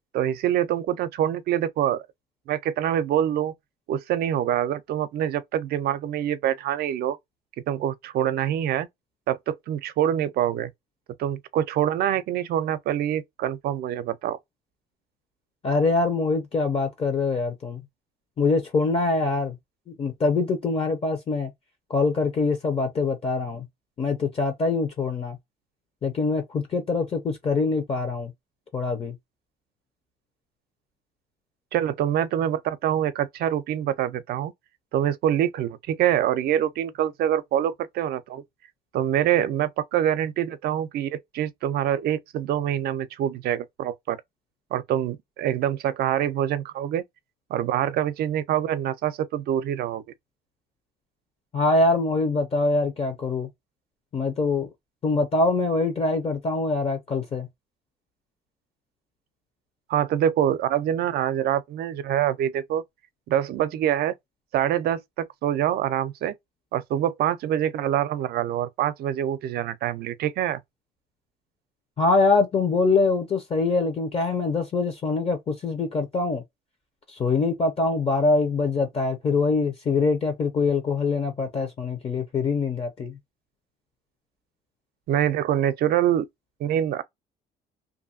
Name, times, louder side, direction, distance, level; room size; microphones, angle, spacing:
voice 1, 0.1-2.1 2.5-3.5 3.9-7.2 7.7-8.9 9.3-10.7 11.2-14.4 31.7-34.5 34.9-38.4 38.9-44.2 44.7-47.0 47.5-50.0 59.9-62.8 63.3-64.1 64.5-66.3 66.7-70.6 85.1-86.3 86.6-87.0, right 11 dB, 70° right, 0.5 m, -25 dB
voice 2, 15.6-17.8 18.4-19.5 19.9-21.5 21.9-23.6 24.0-25.4 26.0-28.3 28.7-29.1 51.5-53.5 54.1-54.7 55.0-57.5 72.0-76.4 77.1-83.2, left 3 dB, 35° left, 0.8 m, -24 dB
2.6 x 2.6 x 2.6 m
cardioid pair, 110°, 17 cm